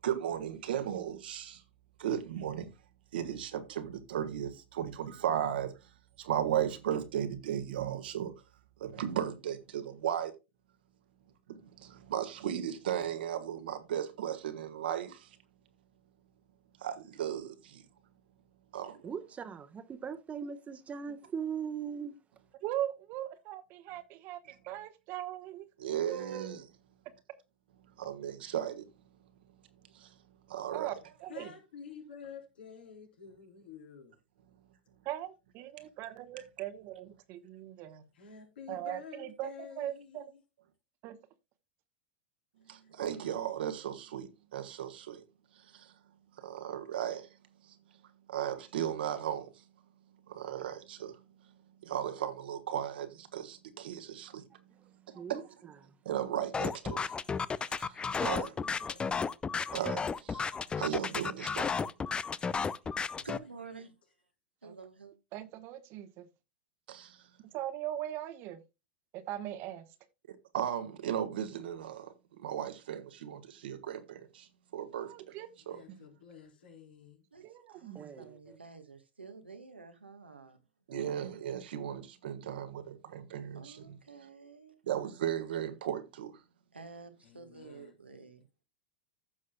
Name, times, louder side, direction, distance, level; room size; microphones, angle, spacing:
voice 1, 0.0-1.6 2.0-2.7 3.1-5.9 6.2-8.3 8.8-10.3 11.5-15.4 16.8-17.8 18.7-19.0 23.9-24.0 25.8-26.6 28.0-28.9 29.9-30.1 30.5-30.9 42.7-45.2 45.5-45.9 46.3-47.3 47.6-47.8 48.3-49.6 50.3-51.2 51.8-54.4 55.3-55.5 56.0-57.1 57.6-58.5 59.7-60.5 60.8-61.8 66.9-67.2 70.3-75.4 75.7-75.8 80.9-84.0 84.9-86.4, right 10 dB, 70° right, 1.5 m, -36 dB
voice 2, 19.0-22.2 55.1-55.4 55.8-56.0 77.9-78.6, right 7 dB, 25° right, 1.2 m, -40 dB
voice 3, 22.6-25.7 25.9-26.5 30.7-30.9 31.2-31.5 35.1-38.0 38.7-40.2 41.0-41.2 64.6-64.7 65.3-66.3 67.5-68.6 69.1-69.9 75.0-75.5 77.4-78.1, right 13 dB, 45° right, 1.3 m, -40 dB
voice 4, 31.3-34.2 38.2-40.4 58.2-59.4 63.1-63.3 75.7-77.2 87.2-88.0, left 6 dB, 70° left, 4.1 m, -50 dB
sound 1, 56.5-63.4, left 5 dB, 15° left, 0.5 m, -33 dB
voice 5, 63.2-63.9 64.6-65.1 77.3-80.6 83.5-84.7 86.7-88.4, right 4 dB, 90° right, 1.4 m, -50 dB
15.0 x 6.4 x 2.3 m
figure-of-eight pair, 90°, 6 cm